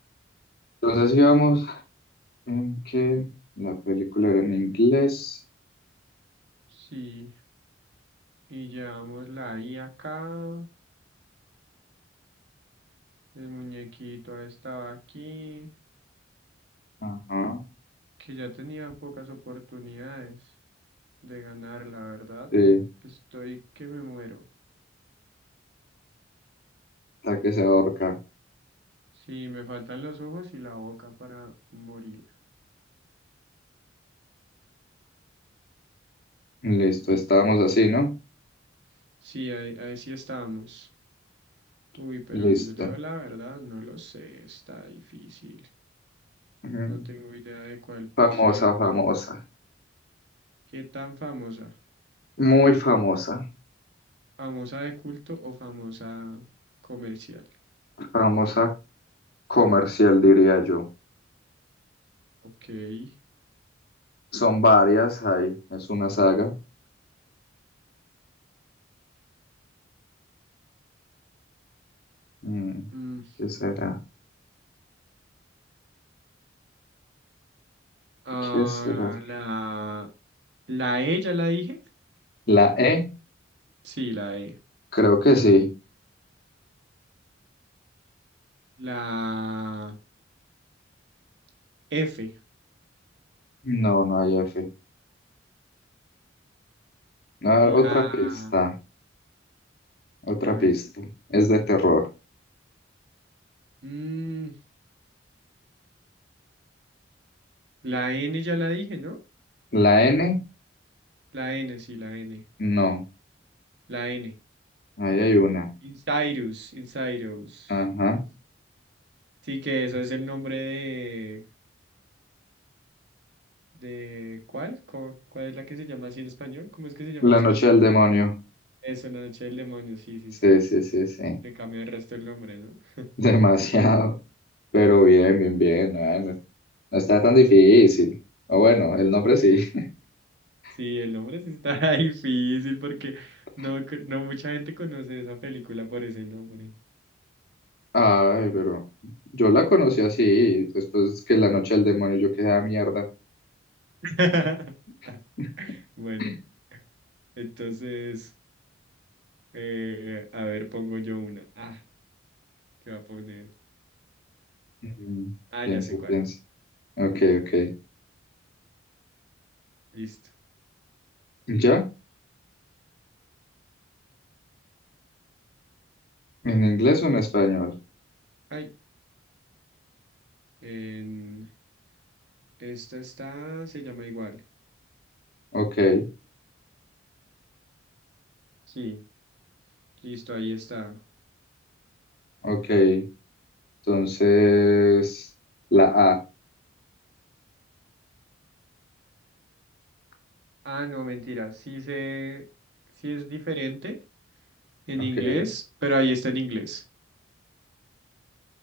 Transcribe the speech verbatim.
Entonces íbamos en que la película era en inglés. Sí, y llevamos la I acá, el muñequito estaba aquí, Ajá. que ya tenía pocas oportunidades de ganar, la verdad. Sí, Estoy que me muero. la que se ahorca. Sí, me faltan los ojos y la boca para morir. Listo, estábamos así, ¿no? Sí, ahí, ahí sí estamos. Uy, pero yo Listo. la verdad no lo sé, está difícil. No Ujú. tengo idea de cuál Famosa, pusieron. famosa. ¿Qué tan famosa? Muy famosa. ¿Famosa de culto o famosa comercial? Famosa comercial, diría yo. Ok, Son varias, hay, es una saga. Mm, mm, ¿qué será? ¿Qué será? ah, la, la E, ¿ya la dije? La E, Sí, la E. creo que sí. La F. No, no hay F. Ah, otra La, pista, otra otra pista. pista. Es de terror. mm, la N ya la dije, ¿no? La N, La N, sí, la N. no. La N. Ahí hay una. Insidious, Insidious. Ajá. Sí, que eso es el nombre de... ¿De cuál? ¿Cómo- ¿Cuál es la que se llama así en español? ¿Cómo es que se llama La eso? noche del demonio. Eso, La Noche del Demonio, sí, sí, Sí, sí. sí, sí, sí. Le cambió el resto el nombre, ¿no? Demasiado. Pero bien, bien, bien. ah, No, no está tan difícil. O bueno, el nombre sí. Sí, el nombre sí está difícil porque no, no mucha gente conoce esa película por ese nombre. Ay, pero yo la conocí así. Después que la noche del demonio yo quedé a mierda. Bueno, entonces, eh, a ver, pongo yo una. Ah, ¿qué va a poner? Mm, Ah, ya sé Piensa, cuál. piensa. Ok, ok. Listo. ¿Ya? ¿En inglés o en español? Ay, en, esta está, se llama igual. Ok. Sí, listo, ahí está. Ok, entonces la A. Ah, no, mentira. Sí se, sí es diferente en Ok, inglés, pero ahí está en inglés.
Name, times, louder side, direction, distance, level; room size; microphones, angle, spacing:
voice 1, 0.8-1.8 2.5-3.3 3.6-5.4 17.0-17.6 22.5-22.9 27.2-28.2 36.6-38.1 42.3-42.9 46.6-47.0 48.2-49.4 52.4-53.4 58.0-58.7 59.5-60.9 64.3-66.5 72.4-72.9 73.4-74.0 78.5-79.1 82.5-83.1 84.9-85.7 93.6-94.7 97.4-98.8 100.3-102.1 109.7-110.4 112.6-113.0 115.0-115.7 117.7-118.2 127.2-128.3 130.4-131.4 133.2-134.1 134.7-136.3 136.9-138.2 138.5-139.9 147.9-148.8 149.3-153.0 155.4-155.5 156.2-156.4 165.0-165.3 165.7-166.3 167.0-167.7 171.5-171.9 176.4-177.7 185.5-186.1 192.4-193.1 193.9-195.3 195.7-196.2 205.2-205.4, left 2 dB, 60° left, 1.8 m, -20 dB
voice 2, 6.7-7.3 8.5-10.6 13.3-15.7 18.2-20.4 21.2-22.5 23.3-24.4 29.3-32.2 37.1-37.2 39.2-40.9 42.0-45.7 46.9-48.1 48.4-48.6 50.7-51.7 54.4-56.4 56.9-57.4 62.7-63.1 72.9-73.2 78.2-80.1 80.7-81.8 83.8-84.5 88.8-89.9 91.9-92.3 97.6-98.5 100.4-100.7 103.8-104.6 107.8-109.2 111.3-112.4 113.9-114.3 115.8-117.8 119.4-121.4 123.8-127.7 128.8-130.6 131.4-133.0 139.4-139.6 140.8-146.7 154.0-154.7 155.0-155.2 155.6-156.3 157.4-158.3 159.5-161.8 162.9-163.5 165.5-166.2 169.9-170.2 178.5-178.7 180.6-181.5 182.6-184.4 188.7-189.0 190.0-191.0 200.6-202.5 203.0-204.0 204.9-206.8, right 1 dB, 65° right, 1.7 m, -32 dB
7.8 x 6.4 x 2.9 m
head